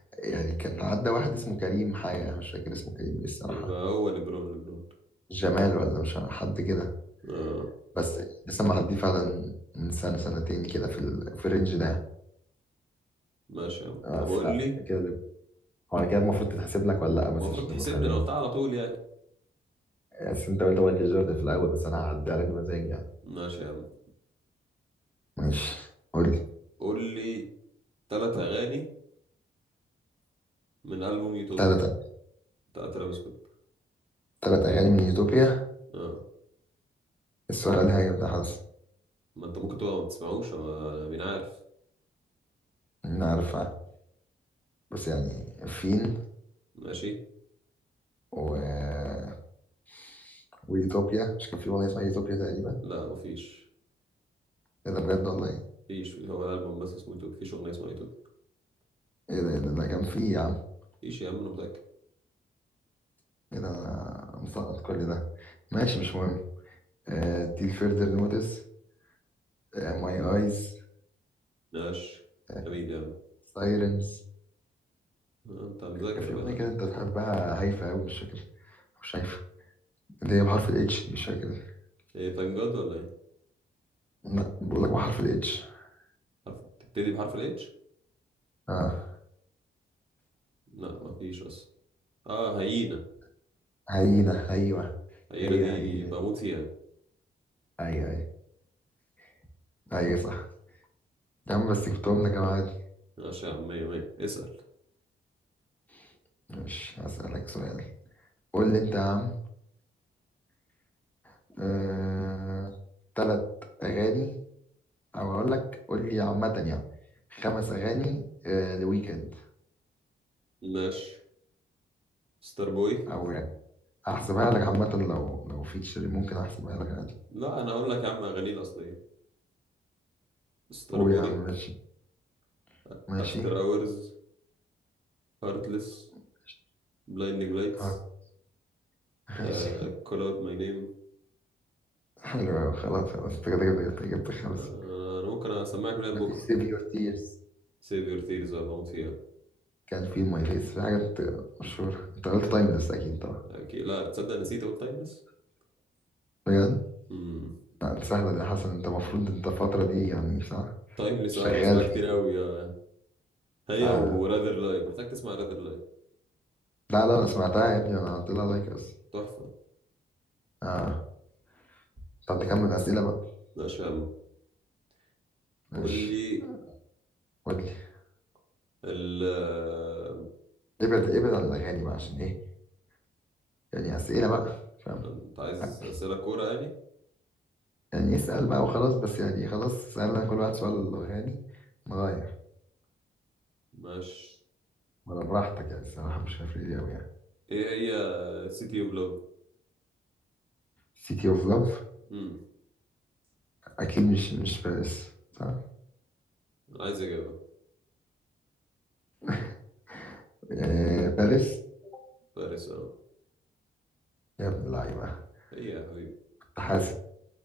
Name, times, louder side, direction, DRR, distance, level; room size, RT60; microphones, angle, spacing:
voice 1, 0.0-3.7 5.3-6.9 8.0-12.0 14.0-14.5 14.9-15.2 15.9-18.2 20.1-23.0 25.4-25.9 26.1-26.4 31.6-31.9 34.4-35.6 37.5-38.6 43.0-43.7 44.9-46.1 48.3-49.3 49.9-50.4 50.7-52.8 54.8-55.6 59.3-60.6 63.5-66.4 67.1-68.6 69.7-70.7 72.5-72.6 73.5-74.2 76.2-78.4 79.0-79.4 80.2-81.6 84.2-85.9 88.7-89.1 93.9-94.9 95.4-96.1 97.8-98.2 99.9-100.5 101.5-102.7 105.9-106.1 106.5-107.9 108.5-109.4 111.6-112.7 113.2-113.5 113.8-114.4 115.1-116.8 117.3-119.2 123.1-123.4 124.0-127.1 130.9-131.7 133.1-133.5 137.8-137.9 139.3-139.8 142.2-144.7 146.1-146.2 146.5-147.3 149.9-153.4 156.5-156.8 157.8-160.7 161.3-162.0 163.8-164.1 166.9-168.9 170.6-171.0 172.3-173.2 175.7-176.1 176.4-176.6 177.5-177.9 180.8-182.3 183.7-184.6 184.9-185.1 185.8-185.9 187.9-191.4 191.9-192.3 195.1-197.0 201.0-201.8 203.8-205.6 209.2-209.5 209.9-210.2 210.5-211.6 214.4-215.2 216.6-216.9, equal, 10° left, 3 dB, 0.6 m, -28 dB
voice 2, 3.5-4.8 7.2-7.7 13.5-14.7 17.4-19.0 23.2-23.8 26.8-27.4 28.1-28.8 30.8-31.8 32.7-33.2 35.9-36.2 39.4-41.5 46.8-47.2 52.8-53.6 55.9-58.1 61.0-61.7 71.7-72.2 72.6-73.1 75.4-76.7 82.1-83.1 86.5-86.6 86.9-87.7 90.7-91.6 92.2-93.0 95.3-96.7 103.2-104.5 120.6-121.2 122.4-123.0 127.3-128.9 130.7-131.3 132.8-132.9 133.3-134.1 135.4-136.1 137.1-138.0 139.3-140.9 144.5-146.3 147.8-149.1 152.3-152.6 153.5-155.2 157.1-157.5 161.0-162.7 163.7-165.8 169.1-169.5 173.6-174.1 175.7-176.4 178.8-180.3 185.0-186.7 193.8-194.4 197.5-199.2 202.1-202.4 206.7-207.3 212.4-212.9 215.5-216.1, right 1 dB, 30° right, 0 dB, 1.0 m, -32 dB
3.5 x 3.4 x 2.7 m, 0.70 s
cardioid pair, 90°, 19 cm